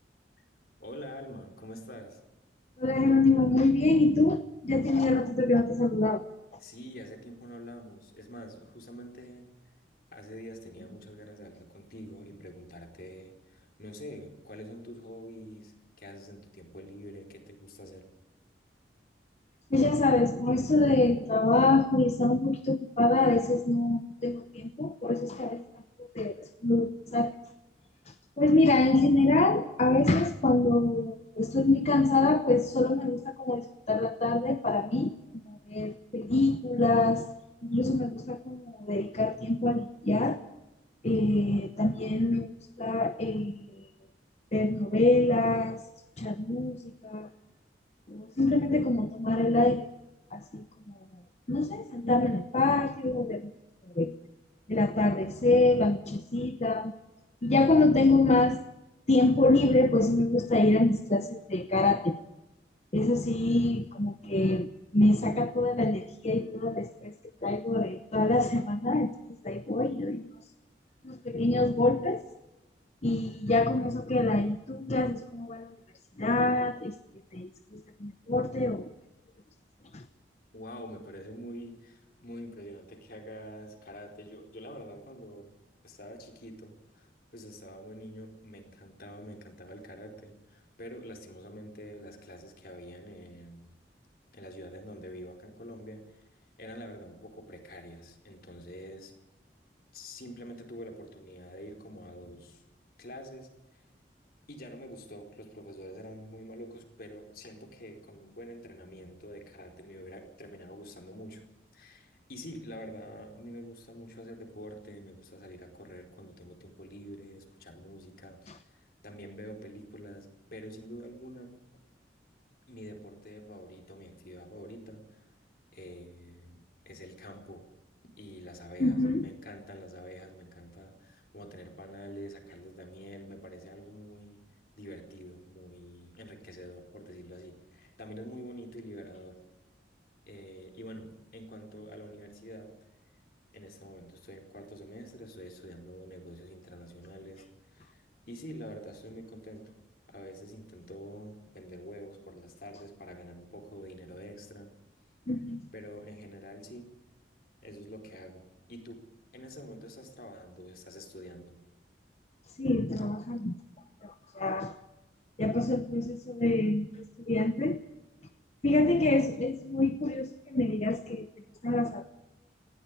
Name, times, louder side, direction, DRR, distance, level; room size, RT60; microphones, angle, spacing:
voice 1, 0.8-2.2 4.9-5.1 6.6-9.5 10.1-18.1 80.5-85.6 85.8-93.6 94.3-96.2 96.6-99.1 99.9-102.6 103.0-103.8 104.5-111.5 111.7-121.5 122.7-125.2 125.7-127.7 128.2-134.4 134.8-139.4 140.3-142.7 143.5-149.7 150.1-154.7 155.7-156.9 157.6-158.4 158.7-159.0 159.3-161.6, equal, 55° left, 4 dB, 4.5 m, -46 dB
voice 2, 2.8-6.2 19.7-25.6 26.1-27.4 28.1-37.3 37.6-40.4 41.0-43.9 44.5-45.8 46.2-47.3 48.1-49.9 50.3-50.6 51.5-53.5 53.9-54.1 54.7-56.9 57.4-58.6 59.1-62.1 62.9-67.1 67.4-69.1 69.4-70.3 71.0-72.2 73.0-75.7 76.2-77.0 77.3-78.9 79.9-80.0 128.8-129.3 155.3-155.7 162.6-163.5 164.0-164.7 165.4-167.8 168.6-171.3 171.6-172.0, left 2 dB, 40° left, 10 dB, 0.9 m, -26 dB
19.0 x 16.5 x 9.9 m, 0.99 s
head